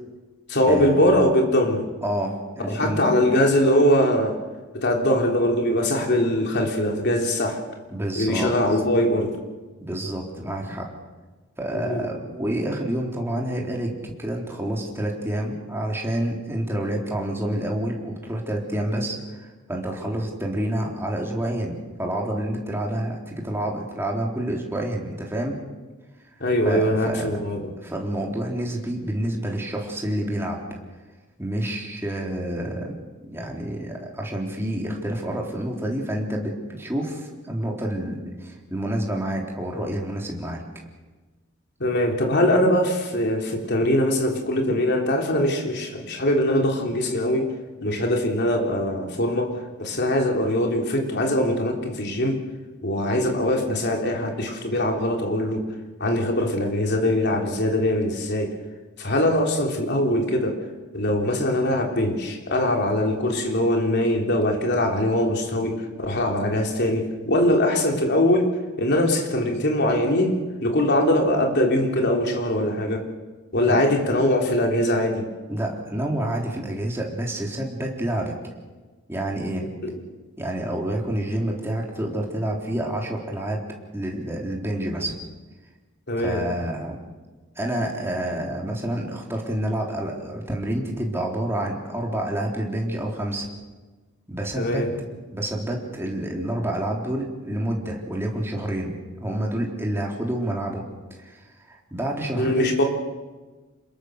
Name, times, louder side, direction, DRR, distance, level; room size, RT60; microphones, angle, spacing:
voice 1, 0.5-1.9 2.7-4.4 4.7-7.6 8.2-9.3 11.7-12.1 26.4-27.7 41.8-47.5 47.8-49.5 49.8-52.4 52.8-55.6 56.0-58.5 59.0-60.5 60.9-68.5 68.8-73.0 73.5-75.3 79.8-79.9 86.1-86.4 94.6-94.9 102.3-102.8, left 1 dB, 55° left, 1 dB, 3.6 m, -22 dB
voice 2, 2.0-3.1 7.9-8.6 9.8-10.9 11.6-25.6 26.7-27.3 27.8-30.6 31.4-40.6 73.6-73.8 75.5-78.3 79.1-79.7 80.4-83.6 83.9-85.1 86.2-87.0 87.6-93.5 94.3-94.9 95.3-98.9 99.2-100.9 101.2-102.7, right 1 dB, 10° right, -1 dB, 3.7 m, -28 dB
27.0 x 22.0 x 6.5 m, 1.3 s
head